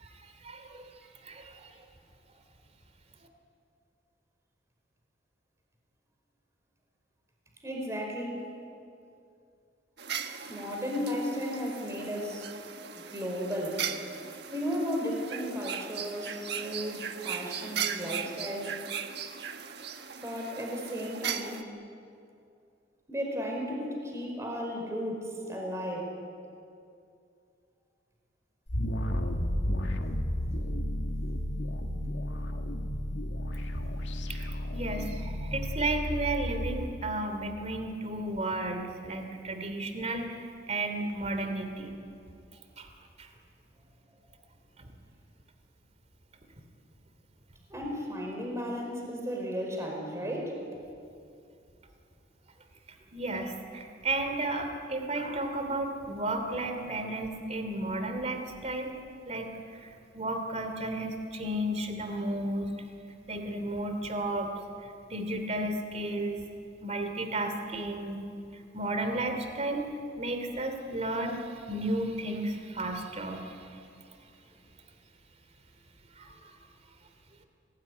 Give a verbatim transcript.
Exactly. Modern lifestyle has made us global. We know about different cultures, foods, fashion, lifestyles, but at the same time, we're trying to keep our roots alive. Yes, it's like we are living uh, between two worlds, like traditional and modernity. And finding balance is the real challenge, right? Yes, and uh, if I talk about work-life balance in modern lifestyle, like work culture has changed the most, like remote jobs, digital skills, multitasking. Modern lifestyle makes us learn new things faster.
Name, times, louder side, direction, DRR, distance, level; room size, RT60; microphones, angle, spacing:
voice 1, 0.0-0.9 1.2-1.8 33.7-33.9 34.3-41.9 42.8-42.9 43.2-43.3 44.8-44.9 53.1-58.9 59.2-62.7 63.3-64.5 64.8-66.4 66.8-68.2 68.5-69.9 70.2-73.7 76.2-76.6, right 2 dB, 35° right, 6 dB, 2.9 m, -33 dB
voice 2, 7.6-8.5 10.4-12.5 12.9-13.8 14.5-18.8 20.2-21.6 23.1-26.1 47.7-50.6, equal, 15° right, 0 dB, 5.1 m, -34 dB
masked lapwing, 10.0-21.6, right 7 dB, 60° right, 1.4 m, -38 dB
sound 1, 28.7-36.8, equal, 80° left, 2.1 m, -32 dB
26.5 x 19.5 x 9.9 m, 2.5 s
head